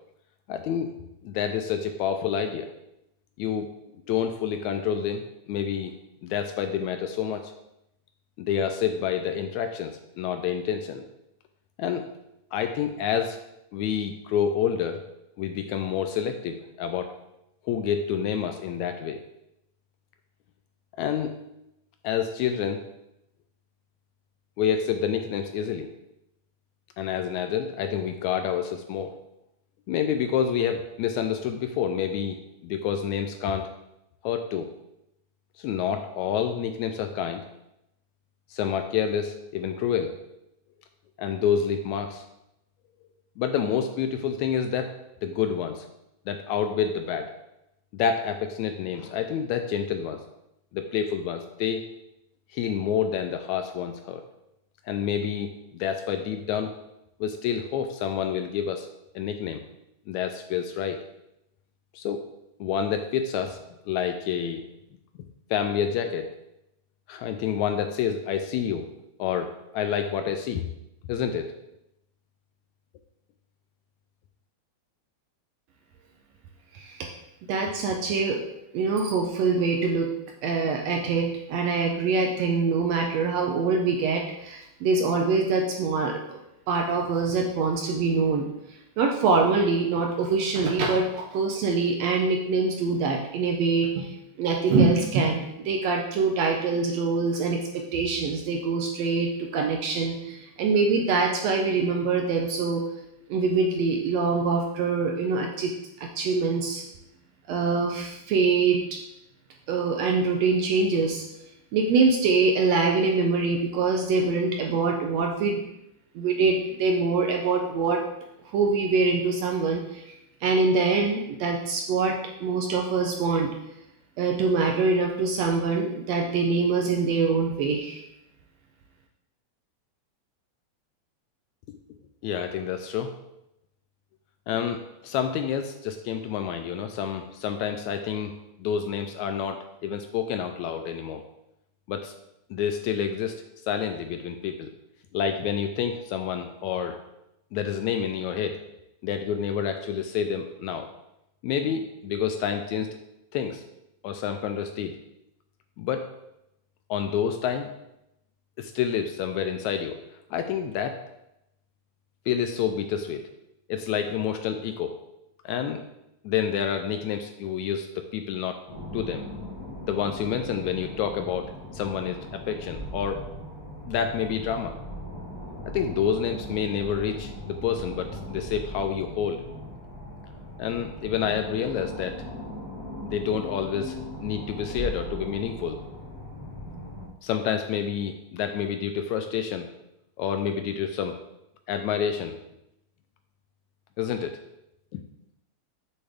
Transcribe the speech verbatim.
I think that is such a powerful idea. You don't fully control them. Maybe that's why they matter so much. They are set by the interactions, not the intention. And I think as we grow older, we become more selective about who get to name us in that way. And as children, we accept the nicknames easily. And as an adult, I think we guard ourselves more. Maybe because we have misunderstood before, maybe because names can't hurt too. So, not all nicknames are kind, some are careless, even cruel, and those leave marks. But the most beautiful thing is that the good ones that outweigh the bad, that affectionate names, I think the gentle ones, the playful ones, they heal more than the harsh ones hurt. And maybe that's why deep down we still hope someone will give us a nickname that feels right. So, one that fits us like a family jacket. I think one that says, I see you, or I like what I see, isn't it? That's such a you know hopeful way to look uh, at it, and I agree. I think no matter how old we get, there's always that small part of us that wants to be known, not formally, not officially, but personally. And nicknames do that in a way nothing else can. They cut through titles, roles, and expectations. They go straight to connection, and maybe that's why we remember them so vividly long after you know acti- achievements uh, fate uh, and routine changes. Nicknames stay alive in a memory because they weren't about what we we did. They more about what who we were into someone, and in the end, that's what most of us want uh, to matter enough to someone that they name us in their own way. Yeah, I think that's true. Um, something else just came to my mind. You know, some sometimes I think those names are not even spoken out loud anymore, but they still exist silently between people. Like when you think someone or there is a name in your head that you never actually say them now. Maybe because time changed things or some did. But on those time, it still lives somewhere inside you. I think that feel is so bittersweet. It's like emotional echo. And then there are nicknames you use the people not to them. The ones you mention when you talk about someone is affection or that may be drama. I think those names may never reach the person, but they shape how you hold. And even I have realized that they don't always need to be shared or to be meaningful. Sometimes maybe that may be due to frustration or maybe due to some admiration, isn't it?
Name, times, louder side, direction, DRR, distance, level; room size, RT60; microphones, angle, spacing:
voice 1, 0.5-0.9 1.2-2.7 3.4-3.7 4.1-5.9 6.2-7.5 8.4-11.0 11.8-12.1 12.5-13.4 13.7-15.0 15.4-17.1 17.7-19.2 21.0-21.4 22.0-22.8 24.6-25.9 27.0-29.2 29.9-33.7 34.2-34.7 35.6-37.5 38.5-40.2 41.2-42.2 43.4-44.9 45.2-45.9 46.3-47.3 47.9-50.2 50.7-51.9 52.5-54.2 54.9-56.7 57.2-58.9 59.2-59.6 60.1-61.0 61.9-62.2 62.6-63.6 63.9-64.6 65.5-66.3 67.1-68.9 69.2-70.7 71.1-71.5 132.2-133.1 134.5-138.3 138.6-141.2 141.9-142.1 142.5-144.7 145.1-147.0 147.5-148.6 149.0-150.9 151.4-153.0 153.3-153.6 154.0-155.0 155.8-156.1 156.9-157.7 158.6-160.0 160.3-161.0 162.3-163.2 163.7-165.0 165.5-165.8 166.2-168.6 168.9-169.2 169.9-173.2 173.9-174.8 175.7-179.4 180.6-182.2 183.1-184.0 184.2-185.8 187.2-189.7 190.2-191.2 191.7-192.4 194.0-194.4 194.9-195.0, left 8 dB, 80° left, 7 dB, 1.7 m, -28 dB
voice 2, 76.7-77.1 77.5-78.4 78.7-80.1 80.4-86.2 86.7-88.5 89.0-102.8 103.3-105.7 106.0-106.8 107.5-109.0 109.7-111.2 111.7-115.6 116.1-118.0 118.4-120.1 120.4-123.5 124.2-128.0, right 4 dB, 75° right, 2 dB, 1.6 m, -24 dB
sound 1, 168.7-187.1, left 1 dB, 60° left, 3.1 m, -39 dB
8.0 x 6.5 x 3.5 m, 0.85 s
omnidirectional pair, 3.6 m